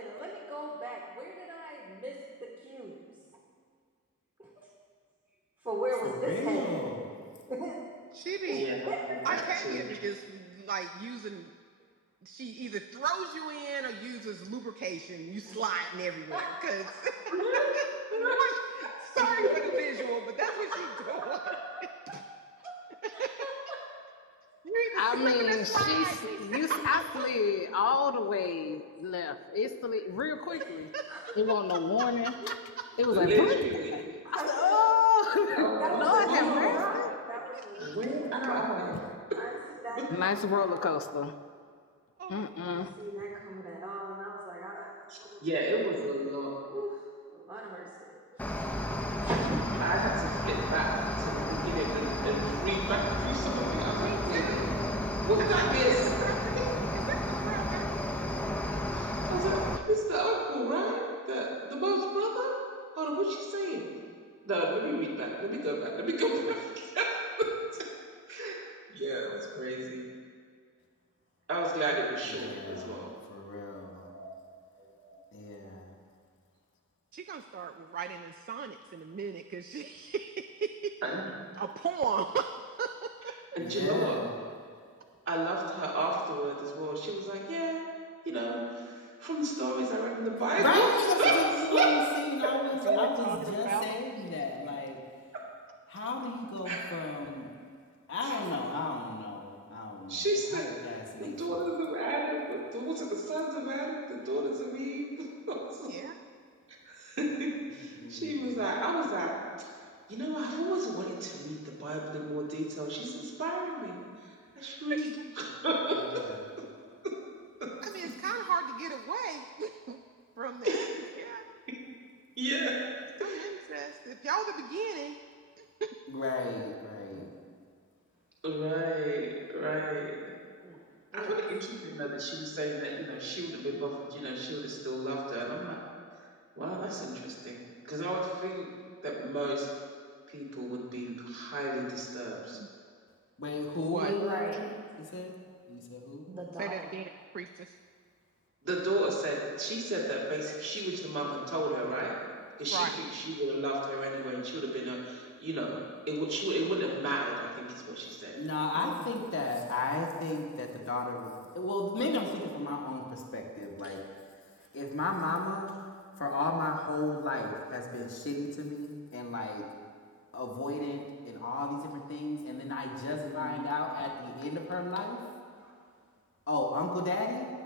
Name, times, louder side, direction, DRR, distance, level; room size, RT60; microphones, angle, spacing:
voice 1, 0.0-3.0 4.4-4.7 5.6-6.8 7.5-7.8 8.4-9.0 15.4-15.6 16.3-16.5 16.8-16.9 17.3-17.6 19.4-20.1 20.5-21.3 21.7-22.2 22.6-22.8 23.1-23.8 24.5-24.6 25.3-25.4 26.6-26.7 27.1-27.2 28.4-28.8 30.5-31.4 32.4-32.5 34.2-34.9 35.8-37.0 37.3-41.0 42.6-45.4 46.7-49.8 130.6-130.8 131.1-131.3 144.0-144.7 146.3-146.9 158.8-159.1 164.6-164.7 175.5-175.9, right 1 dB, 25° right, -3 dB, 1.2 m, -38 dB
voice 2, 6.0-7.0 72.2-74.1 75.3-75.9 83.6-84.3 90.6-95.0 95.9-97.5 98.1-101.6 107.7-108.5 116.1-116.5 126.1-127.3 143.4-144.7 145.1-145.3 145.7-146.2 158.3-164.0 164.7-165.7 166.2-169.6 170.3-175.2 176.5-177.5, left 2 dB, 65° left, 1 dB, 1.3 m, -34 dB
voice 3, 8.1-8.6 9.2-11.5 12.2-17.1 17.7-17.9 18.2-21.5 22.1-22.2 23.0-23.5 24.6-27.3 30.9-31.3 31.7-31.8 32.5-32.6 37.5-38.0 42.2-42.8 54.0-54.8 55.4-56.5 57.1-57.9 58.7-58.8 59.2-59.3 77.1-80.9 81.6-83.3 92.8-93.9 105.9-106.1 114.9-115.1 117.8-120.0 120.4-120.9 121.2-121.5 123.2-125.2 125.6-125.9 142.5-142.7 143.9-144.1 146.3-147.8 152.7-153.0, right 6 dB, 45° right, 8 dB, 0.3 m, -35 dB
voice 4, 9.3-9.8 17.3-17.7 18.1-18.4 21.2-21.6 33.1-34.1 35.6-36.0 36.3-36.8 37.8-38.9 45.4-46.5 49.8-50.9 51.2-54.6 55.2-56.3 57.7-57.8 58.3-58.4 58.9-62.5 63.0-63.8 64.4-67.5 67.8-67.9 68.3-68.6 68.9-70.0 71.5-73.1 74.0-74.4 75.0-75.2 81.0-81.2 83.6-84.1 85.3-87.8 88.3-90.9 91.2-91.4 91.7-91.9 92.4-92.5 92.8-93.0 95.3-95.4 96.6-96.8 98.2-98.4 100.1-100.6 101.2-105.9 106.9-109.3 109.6-109.7 110.1-114.0 114.6-115.1 115.4-116.2 117.0-117.1 117.6-117.7 120.6-120.9 122.4-122.8 123.2-123.5 128.4-130.2 131.1-135.8 136.6-137.5 137.9-138.7 139.0-139.7 140.3-142.6 148.6-152.2 152.6-155.8 156.1-158.4 173.2-173.5, right 1 dB, 65° right, -4 dB, 2.3 m, -32 dB
voice 5, 24.9-26.0 26.4-30.9 31.3-32.5 33.0-33.6 33.9-34.0 34.5-37.1 37.8-38.0 40.1-41.3 42.3-43.0, left 6 dB, 80° left, 12 dB, 0.5 m, -28 dB
Cricket, 48.4-59.8, left 1 dB, 10° left, 0.6 m, -33 dB
18.5 x 7.4 x 3.4 m, 2.1 s
head